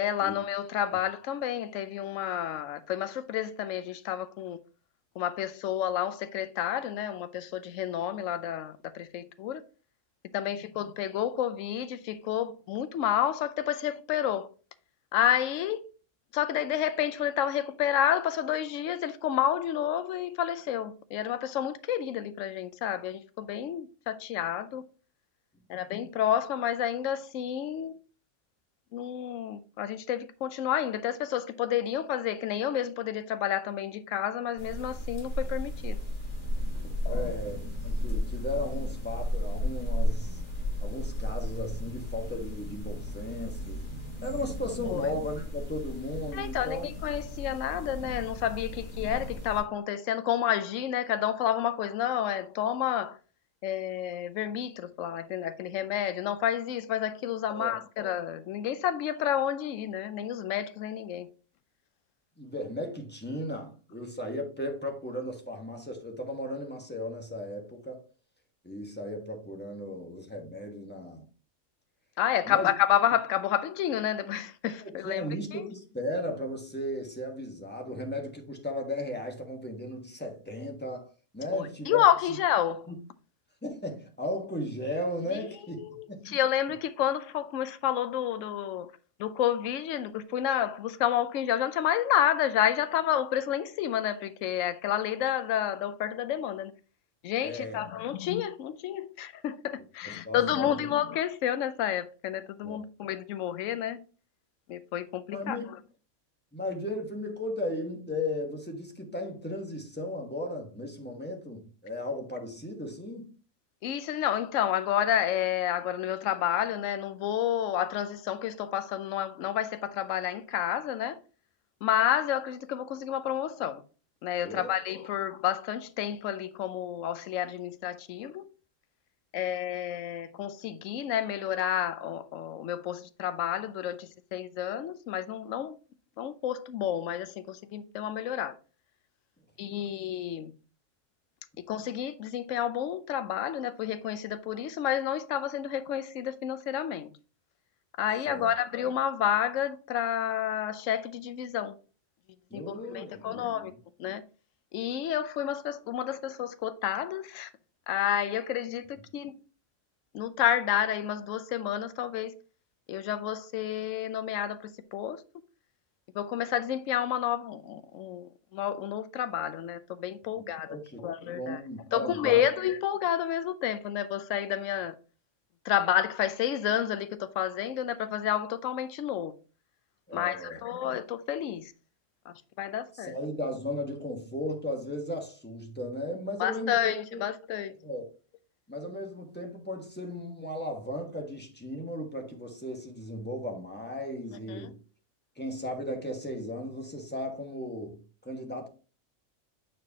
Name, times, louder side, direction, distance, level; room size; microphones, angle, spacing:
voice 1, 0.0-4.6 5.2-9.6 10.3-14.5 15.1-15.8 16.3-24.8 25.7-28.0 28.9-36.0 37.0-37.3 44.9-45.1 46.3-53.2 53.6-61.3 72.2-75.3 81.5-82.9 85.3-85.4 85.8-88.9 89.2-96.7 97.2-104.0 104.7-105.6 113.8-121.2 121.8-123.8 124.2-128.5 129.3-135.8 136.2-138.5 139.6-140.5 141.7-147.1 148.0-151.7 152.5-153.7 154.0-154.2 154.7-157.5 157.9-159.3 160.1-162.3 162.9-165.2 166.1-170.7 171.0-171.6 171.9-174.9 175.6-179.3 180.1-181.7 182.3-183.2 186.4-187.7 194.5-194.7, left 11 dB, 70° left, 0.9 m, -30 dB
sound 1, 34.6-49.6, left 1 dB, 90° left, 3.3 m, -33 dB
voice 2, 36.8-40.4 40.8-43.8 44.2-46.9 57.5-57.7 62.4-68.0 68.6-71.3 72.4-72.7 74.8-82.0 82.3-82.4 82.9-83.0 83.6-85.8 86.1-86.4 97.4-97.8 100.0-100.9 102.6-102.8 105.3-105.8 106.5-113.3 124.4-124.7 148.3-148.5 152.5-153.6 170.3-172.4 180.1-180.6 182.9-187.2 187.8-188.0 188.7-194.8 195.4-198.7, left 1 dB, 10° left, 1.1 m, -36 dB
8.6 x 4.6 x 2.8 m
omnidirectional pair, 1.5 m